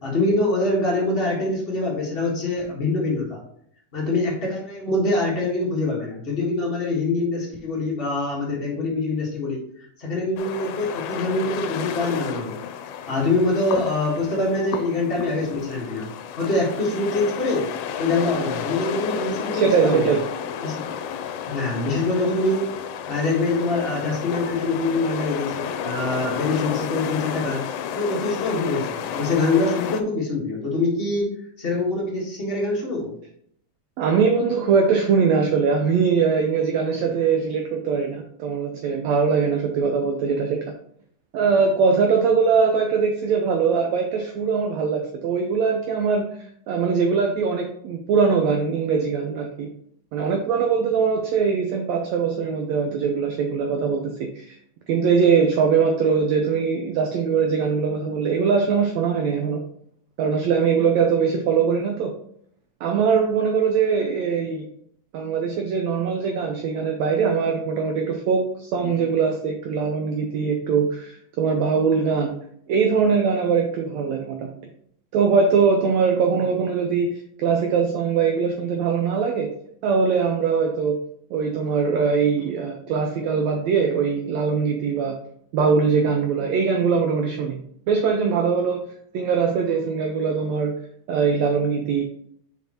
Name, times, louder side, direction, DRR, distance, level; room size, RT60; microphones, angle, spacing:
voice 1, 0.0-3.4 3.9-9.6 10.0-12.6 13.1-16.1 16.4-17.7 18.0-20.1 20.6-20.8 21.5-22.7 23.1-27.6 27.9-33.1, left 2 dB, 70° left, -4 dB, 0.5 m, -24 dB
Waves on beach natural sound., 10.4-30.0, left 8 dB, 90° left, 2.2 m, -32 dB
voice 2, 19.5-20.2 34.0-40.6 41.3-46.2 46.7-49.7 50.1-54.5 54.9-59.6 60.2-62.1 62.8-64.7 65.1-72.4 72.7-74.6 75.1-79.5 79.8-81.0 81.3-85.1 85.5-87.6 87.9-88.8 89.1-90.7 91.1-92.0, right 5 dB, 75° right, 3 dB, 1.6 m, -21 dB
6.7 x 5.3 x 3.0 m, 0.66 s
omnidirectional pair, 3.8 m